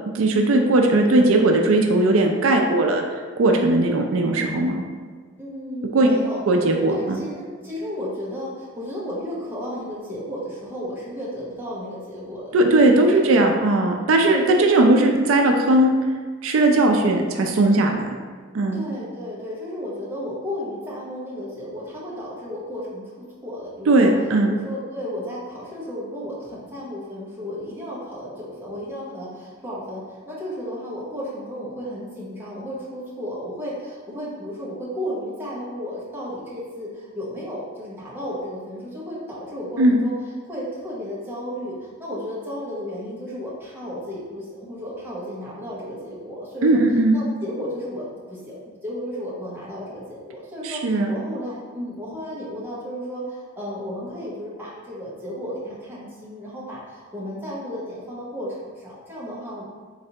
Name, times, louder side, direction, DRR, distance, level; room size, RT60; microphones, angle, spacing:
voice 1, 0.2-3.0 3.4-4.8 5.9-6.1 6.5-7.2 12.5-15.9 16.4-18.1 18.5-18.8 23.9-24.6 39.8-40.0 46.6-47.2 50.6-51.1, right 2 dB, 90° right, 3 dB, 0.4 m, -18 dB
voice 2, 5.4-6.6 6.9-12.6 12.8-12.9 13.2-13.4 14.2-14.6 18.7-24.1 24.5-40.1 40.4-46.8 47.1-59.6, equal, 10° right, -7 dB, 0.9 m, -33 dB
3.9 x 3.2 x 2.8 m, 1.5 s
head